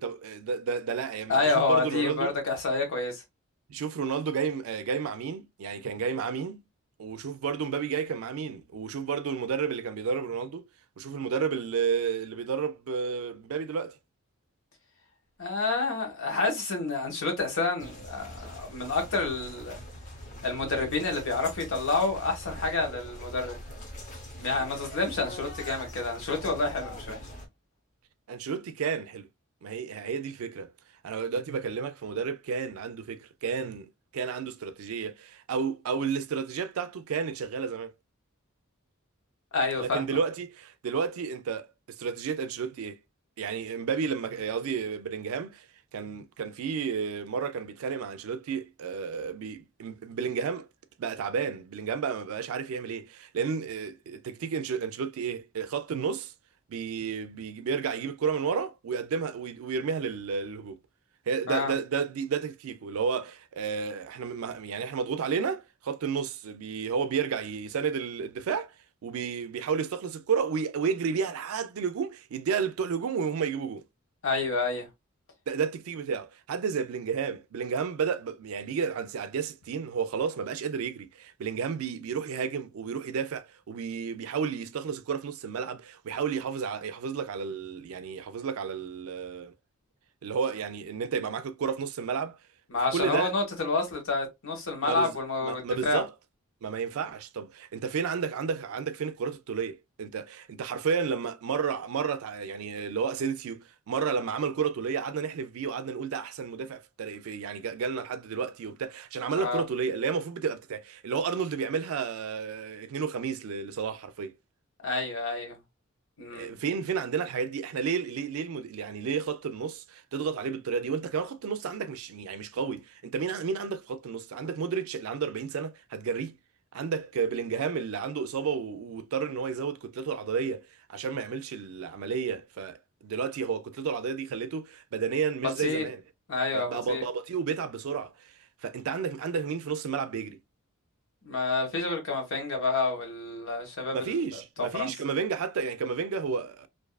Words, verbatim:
طب ده ده, ده لا يعني ايوه، شوف هو برضو دي رونالدو. برضك احصائيه كويسه. شوف رونالدو جاي آه، جاي مع مين، يعني كان جاي مع مين. وشوف برضو مبابي جاي كان مع مين، وشوف برضو المدرب اللي كان بيدرب رونالدو، وشوف المدرب اللي, اللي بيدرب آه، مبابي دلوقتي. آه حاسس ان انشيلوتي اساسا آه، من اكتر ال- المدربين اللي بيعرفوا يطلعوا احسن حاجه للمدرب. يعني ما تظلمش انشيلوتي جامد كده، انشيلوتي والله حلو مش وحش. انشيلوتي كان حلو، ما هي هي دي الفكره. انا دلوقتي بكلمك في مدرب كان عنده فكر، كان كان عنده استراتيجيه، او او الاستراتيجيه بتاعته كانت شغاله زمان. ايوه لكن فاهمه. دلوقتي دلوقتي انت استراتيجيه انشيلوتي ايه؟ يعني امبابي لما قصدي بلينجهام، كان كان في مره كان بيتخانق مع انشيلوتي، آه، بي- بلينجهام بقى تعبان، بلينجهام بقى ما بقاش عارف يعمل ايه. لان آه، تكتيك أنش- انشيلوتي ايه؟ خط النص بي بي بيرجع يجيب الكرة من ورا ويقدمها وي- ويرميها لل- للهجوم. هي ده ده اه ده دي- ده تكتيكه اللي هو آه، احنا م- يعني احنا مضغوط علينا، خط النص بي هو بيرجع يساند الدفاع، وبيحاول يستخلص الكرة وي- ويجري بيها لحد الهجوم، يديها لبتوع الهجوم وهم يجيبوا جول. ايوه ايوه. ده, ده التكتيك بتاعه. حد زي بلينجهام، بلينجهام بدأ ب... يعني بيجي عند على الدقيقة ستين هو خلاص ما بقاش قادر يجري. بلينجهام بي... بيروح يهاجم وبيروح يدافع وبيحاول يستخلص الكرة في نص الملعب، وبيحاول يحافظ على يحافظ لك على ال... يعني يحافظ لك على ال... اللي هو يعني ان انت يبقى معاك الكرة في نص الملعب. ما عشان فكل هو ده نقطة الوصل بتاعت نص ما الملعب بز... والم- ما, ما والدفاع. بالظبط. ما ما ينفعش. طب انت فين عندك عندك عندك فين الكرات الطوليه؟ انت انت حرفيا لما مره مره تع- يعني اللي هو اسينسيو، مره لما عمل كره طوليه قعدنا نحلف بيه وقعدنا نقول ده احسن مدافع في التاريخ، في يعني جا- جالنا لحد دلوقتي وبتاع عشان عمل لك كره اه طوليه اللي هي المفروض بتبقى بتتع... اللي هو ارنولد بيعملها آه، اتنين وخميس ل- لصلاح حرفيا. ايوه ايوه. امم فين فين عندنا الحاجات دي؟ احنا ليه ليه ليه المد... يعني ليه خط النص تضغط عليه بالطريقه دي؟ وانت كمان خط النص عندك مش يعني مش قوي. انت مين ع- مين عندك في خط النص؟ عندك مودريتش اللي عنده اربعين سنه هتجريه، عندك بلينجهام اللي عنده اصابه و- واضطر ان هو يزود كتلته العضليه عشان ما يعملش العمليه، فدلوقتي هو كتلته العضليه دي خلته بدنيا مش زي بطيء. زمان. بقى ايوه بقى, بقى بطيء. بطيء وبيتعب بسرعه. فانت عندك عندك مين في نص الملعب بيجري؟ ما فيش غير كامافينجا بقى والشباب ال- مفيش بتوع مفيش فرنسا. كامافينجا حتى، يعني كامافينجا هو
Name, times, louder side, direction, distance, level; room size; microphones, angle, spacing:
voice 1, 0.0-2.3 3.7-6.6 7.0-10.7 11.0-14.0 28.3-29.3 29.6-30.7 31.0-37.9 39.8-43.0 43.4-45.7 45.9-50.7 51.0-56.3 56.7-60.8 61.3-68.7 69.0-73.8 75.5-89.5 90.2-92.4 92.9-93.3 94.8-96.1 96.6-114.3 116.3-126.4 126.7-130.6 130.9-136.0 136.5-138.3 138.6-140.4 143.9-146.7, right 6 dB, 80° right, 0.4 m, -31 dB
voice 2, 1.3-3.2 15.4-19.8 20.4-23.6 24.4-27.2 39.5-40.0 61.5-61.7 74.2-74.9 92.7-96.0 109.4-109.6 114.8-115.6 116.2-116.5 135.6-135.9 136.3-137.0 141.2-144.9, left 3 dB, 65° left, 1.1 m, -29 dB
sound 1, 17.8-27.5, left 1 dB, 35° left, 0.8 m, -43 dB
2.6 x 2.3 x 2.2 m
head